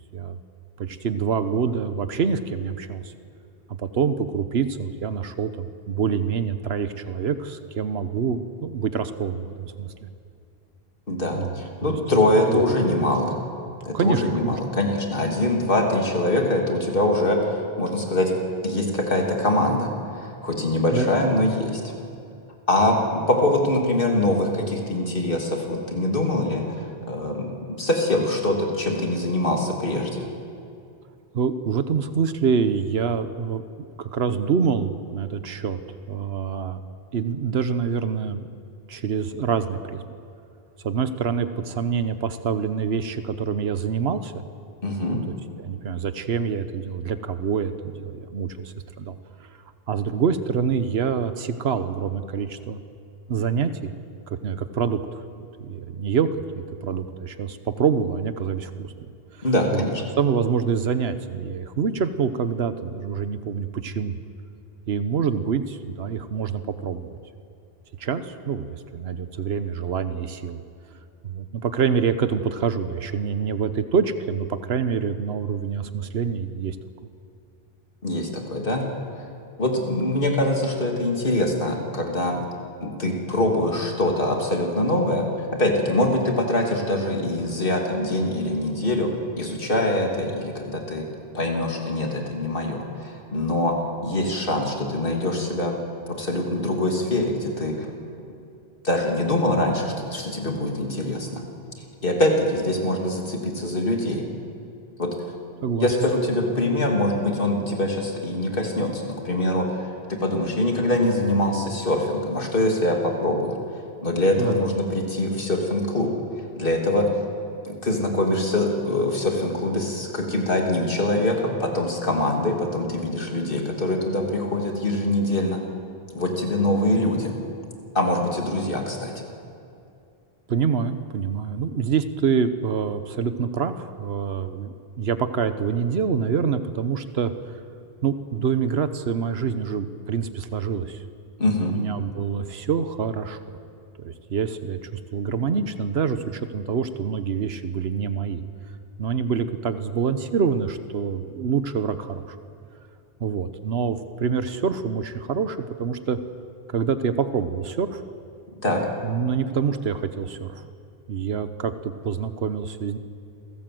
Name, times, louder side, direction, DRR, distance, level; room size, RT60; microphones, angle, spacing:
voice 1, 0.8-3.1 3.8-9.9 11.3-12.0 12.5-12.6 13.9-14.6 20.9-21.1 31.3-33.6 34.0-35.8 36.1-36.8 37.1-38.5 38.9-40.0 40.8-44.4 45.3-49.2 49.9-52.8 53.3-53.9 54.3-56.3 56.5-59.1 59.4-59.5 59.7-59.8 60.2-64.2 64.9-67.2 68.0-68.7 68.9-70.6 71.2-76.8 105.6-105.9 114.4-114.6 130.5-137.3 138.0-141.0 141.6-143.4 144.0-148.4 149.0-152.4 153.2-156.2 156.7-158.0 159.0-160.6 161.1-163.0, right 6 dB, 80° right, 10 dB, 1.2 m, -26 dB
voice 2, 11.1-13.3 13.8-18.3 18.6-21.8 22.7-30.3 44.8-45.2 59.4-60.0 78.0-78.9 79.6-82.4 82.8-89.1 89.4-91.1 91.3-95.7 96.1-97.9 98.8-101.4 102.0-104.2 105.0-105.1 105.8-109.8 110.1-113.6 114.0-116.1 116.6-117.1 117.6-125.6 126.1-127.3 127.9-129.2 141.4-141.8 158.6-158.9, left 1 dB, 60° left, 1 dB, 2.9 m, -23 dB
28.5 x 17.0 x 7.7 m, 2.5 s
omnidirectional pair, 1.0 m